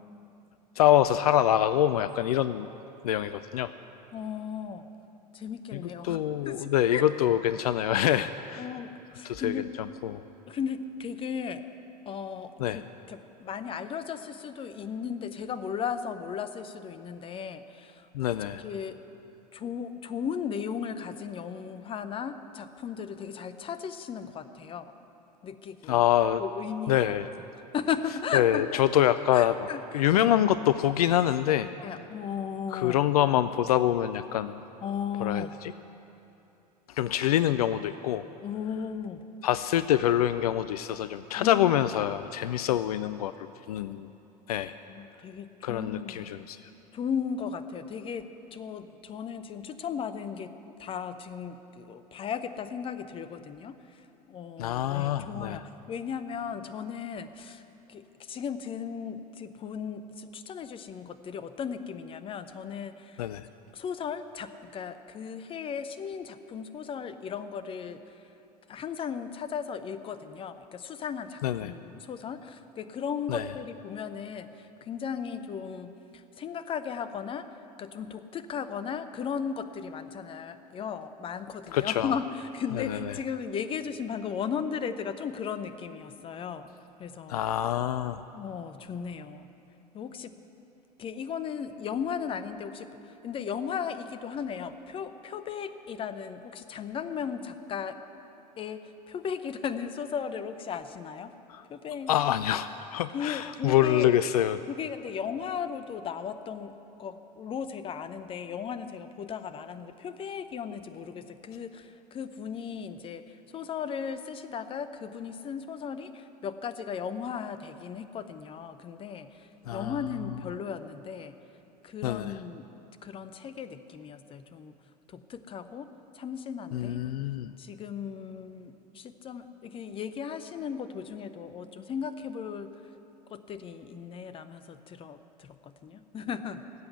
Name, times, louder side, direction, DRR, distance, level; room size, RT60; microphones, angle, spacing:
voice 1, 0.8-2.7 3.0-3.7 5.7-8.7 9.2-10.2 12.6-12.8 18.1-18.6 25.9-26.4 26.9-27.3 28.3-29.7 29.9-31.7 32.7-34.6 35.2-35.7 36.9-38.2 39.4-44.1 44.5-44.7 45.6-46.6 54.6-55.6 63.2-63.5 71.4-71.7 73.3-73.4 81.7-82.1 82.9-83.0 87.3-88.2 101.5-101.6 102.1-104.6 119.7-119.9 122.0-122.3 126.7-127.5, left 12 dB, 60° left, 13 dB, 0.4 m, -25 dB
voice 2, 4.1-4.8 5.3-7.1 8.6-8.9 9.1-9.7 10.5-11.6 12.1-18.0 18.6-19.0 19.5-24.9 25.4-26.0 26.4-27.1 27.7-28.8 29.3-30.3 31.8-33.0 34.8-35.5 38.4-39.2 41.4-41.9 44.9-46.3 46.9-50.5 50.8-53.8 54.3-57.6 57.9-63.2 63.7-68.0 68.7-77.5 77.8-86.7 87.0-87.4 88.3-89.5 89.9-90.3 91.0-92.9 93.2-97.9 98.6-98.8 99.1-101.3 101.7-102.1 103.1-104.1 104.7-113.2 113.5-121.4 121.8-122.7 123.0-124.7 125.1-125.9 126.1-127.0 127.6-132.7 133.3-136.6, left 7 dB, 25° left, 11 dB, 0.7 m, -36 dB
18.5 x 7.9 x 8.1 m, 2.9 s
figure-of-eight pair, 80°, 21 cm